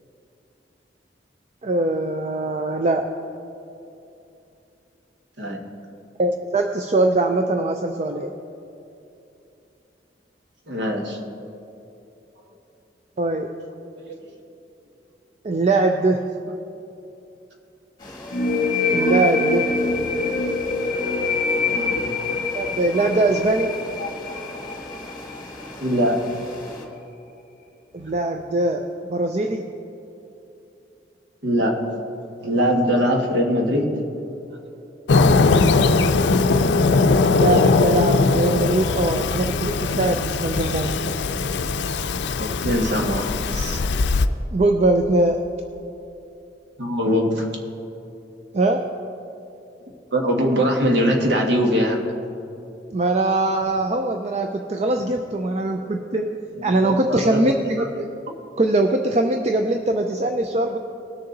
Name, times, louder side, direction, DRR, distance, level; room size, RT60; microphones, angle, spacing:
voice 1, 1.6-3.1 6.2-8.3 13.2-13.5 15.4-16.2 18.9-19.7 22.5-23.8 27.9-29.6 37.2-40.9 44.5-45.4 48.5-48.9 52.9-58.1 58.6-60.8, right 2 dB, 40° right, 5 dB, 0.5 m, -22 dB
voice 2, 10.7-11.2 14.0-14.2 21.7-22.0 25.8-26.2 31.4-31.7 32.4-33.9 42.4-43.8 46.8-47.5 50.1-52.0 56.6-57.9, equal, 80° right, 1 dB, 1.6 m, -22 dB
sound 1, 18.0-26.9, left 1 dB, 25° left, 1.5 m, -38 dB
sound 2, 18.3-25.7, left 3 dB, 55° left, 0.8 m, -24 dB
Fireworks, 35.1-44.3, left 3 dB, 80° left, 0.5 m, -20 dB
19.0 x 6.8 x 3.9 m, 2.7 s
head